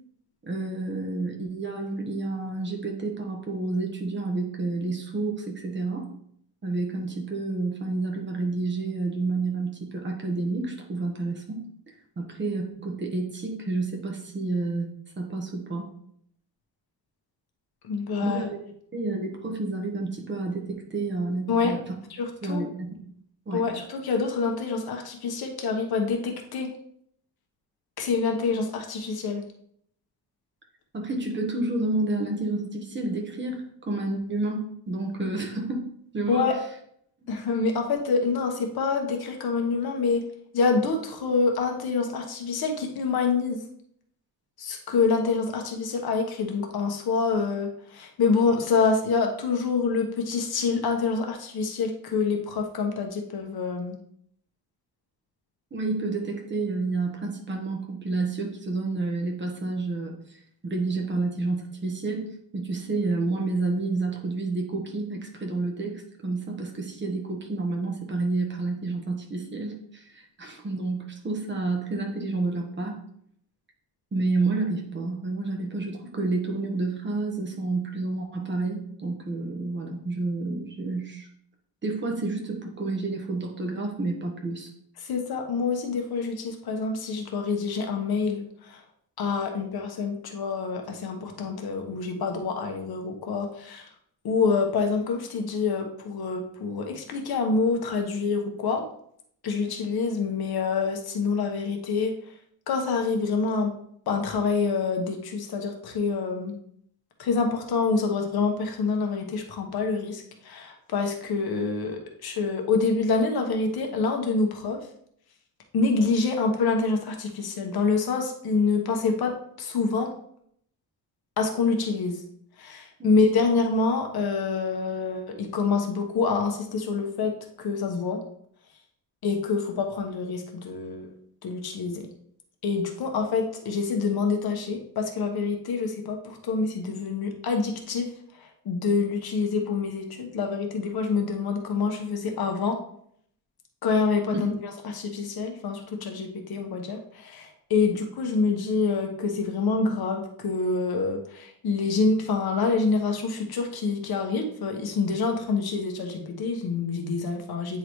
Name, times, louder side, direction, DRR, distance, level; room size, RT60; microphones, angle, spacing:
voice 1, 0.4-6.0 6.6-11.6 12.2-14.9 15.2-15.9 18.2-18.6 18.9-21.8 22.4-22.9 23.5-23.6 30.9-35.9 36.1-36.5 55.7-60.1 60.6-62.3 62.5-73.0 74.1-81.3 81.8-84.7 123.0-123.1 144.3-144.4, right 3 dB, 25° right, 1 dB, 1.2 m, -29 dB
voice 2, 17.8-18.5 21.5-21.7 22.2-22.6 23.5-26.7 28.0-29.4 36.3-36.5 37.3-40.2 40.5-43.6 44.6-54.0 85.0-88.8 89.2-93.9 94.2-98.8 99.4-102.2 102.7-103.7 104.1-106.6 107.2-114.8 115.7-120.1 121.4-122.2 122.6-128.2 129.2-131.1 131.4-132.1 132.6-138.1 138.3-142.8 143.8-157.8, left 4 dB, 60° left, 3 dB, 1.2 m, -26 dB
9.3 x 3.9 x 3.1 m, 0.68 s
cardioid pair, 155°, 41 cm